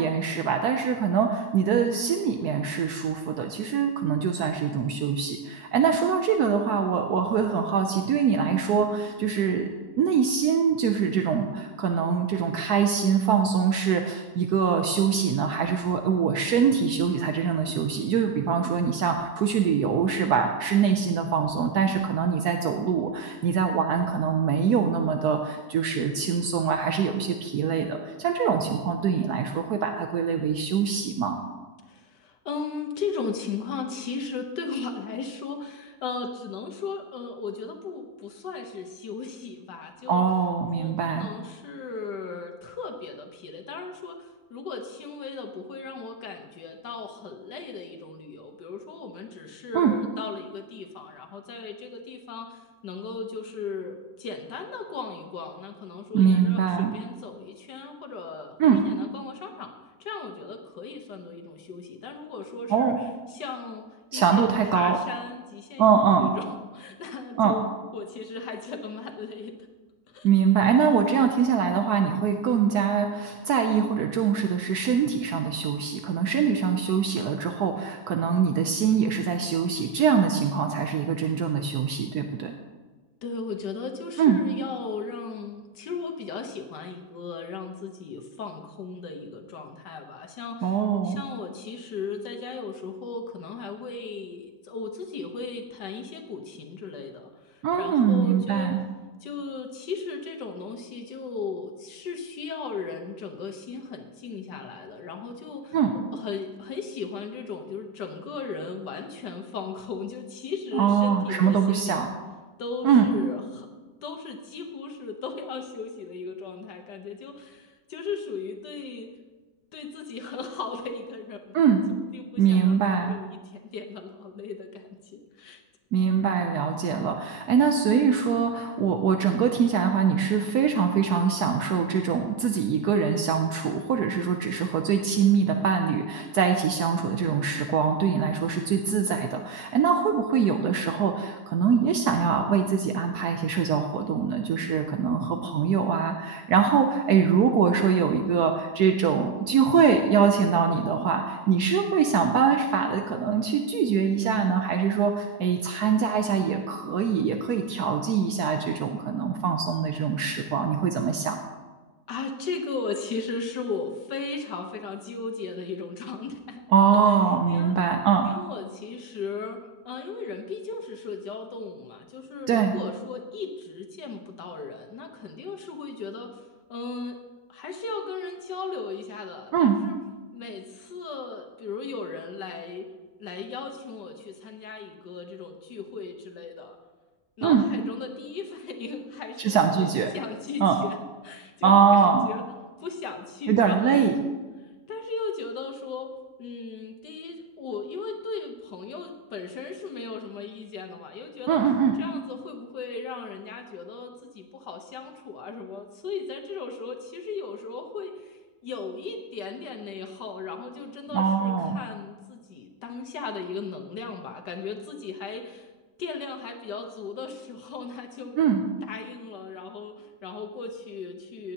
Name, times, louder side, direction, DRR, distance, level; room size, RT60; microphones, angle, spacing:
voice 1, 0.0-9.7 10.0-31.3 40.1-41.3 49.7-49.9 56.1-57.0 58.6-58.8 62.7-63.0 64.1-65.0 65.8-66.3 67.4-67.5 70.2-82.5 84.2-84.4 90.6-91.2 97.6-98.8 105.7-105.9 110.7-112.1 112.8-113.1 121.5-121.8 122.4-123.1 125.9-161.4 166.7-168.3 172.5-172.7 179.5-179.8 187.4-187.7 189.4-190.1 190.6-190.8 191.6-192.3 193.5-194.1 201.5-201.9 211.1-211.8 218.4-218.6, right 7 dB, 70° right, 5 dB, 1.2 m, -23 dB
voice 2, 31.9-40.2 40.7-59.7 60.0-62.9 63.3-64.5 64.7-69.6 70.1-70.3 83.2-90.8 91.0-98.7 99.2-105.8 106.1-112.1 112.6-113.7 114.0-119.1 119.7-121.7 122.1-122.8 123.0-125.6 162.1-166.6 167.5-167.8 168.2-169.6 169.9-176.4 176.7-177.2 177.5-180.0 180.3-182.9 183.2-186.8 187.4-191.0 191.2-192.4 192.8-194.1 194.9-196.1 196.4-201.6 202.0-215.7 216.0-218.4 218.8-221.5, left 4 dB, 85° left, 5 dB, 1.7 m, -36 dB
16.0 x 9.7 x 2.9 m, 1.3 s
omnidirectional pair, 1.8 m